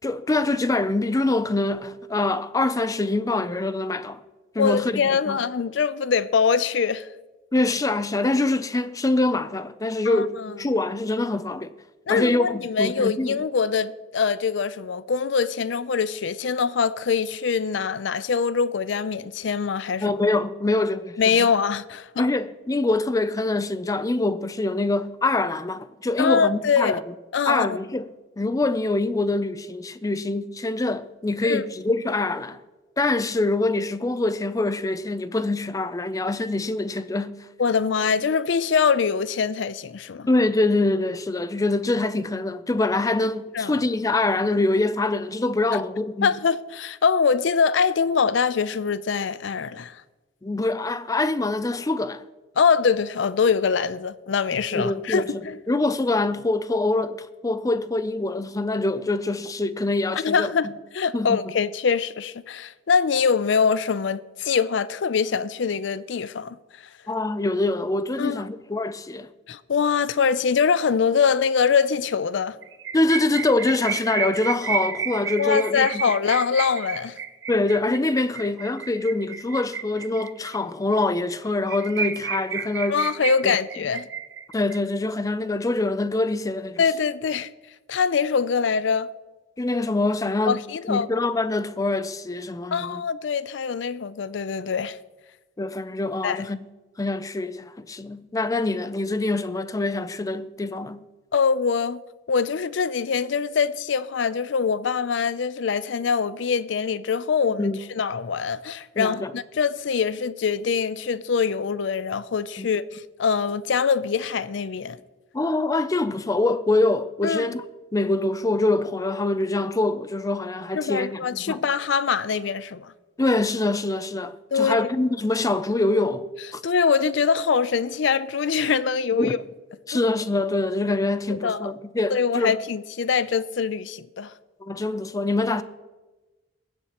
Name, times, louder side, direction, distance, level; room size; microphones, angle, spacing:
voice 1, 0.0-4.2 4.5-5.4 7.5-11.7 12.1-13.4 20.0-21.4 22.2-27.0 27.5-28.1 28.4-32.6 33.0-37.4 40.3-46.3 50.4-52.2 54.7-60.7 61.1-61.4 67.1-69.3 72.9-76.0 77.5-83.1 83.4-83.5 84.5-86.8 89.6-93.0 95.6-96.7 97.0-101.0 107.6-107.8 109.0-109.3 112.6-112.7 115.3-117.6 117.9-121.2 121.5-121.6 123.2-126.6 129.1-129.3 129.9-132.6 134.6-135.6, left 2 dB, 20° left, 0.4 m, -24 dB
voice 2, 4.6-7.1 10.1-10.5 12.1-20.0 21.2-22.3 26.2-27.0 27.3-27.8 31.4-31.6 37.6-40.3 43.5-43.9 46.2-50.0 52.6-55.6 60.2-60.7 60.9-66.6 68.2-68.4 69.5-72.6 75.4-77.2 82.9-84.1 86.8-87.5 87.9-89.1 90.5-91.1 92.7-95.0 96.2-96.5 101.3-102.0 102.3-115.0 117.2-117.5 120.7-122.9 124.5-124.9 126.6-129.4 131.3-131.7 132.1-134.3, left 6 dB, 75° left, 0.5 m, -23 dB
sound 1, 72.6-80.6 80.9-81.0 81.3-81.4 81.6-84.8, right 6 dB, 70° right, 0.9 m, -31 dB
22.0 x 7.7 x 3.0 m
head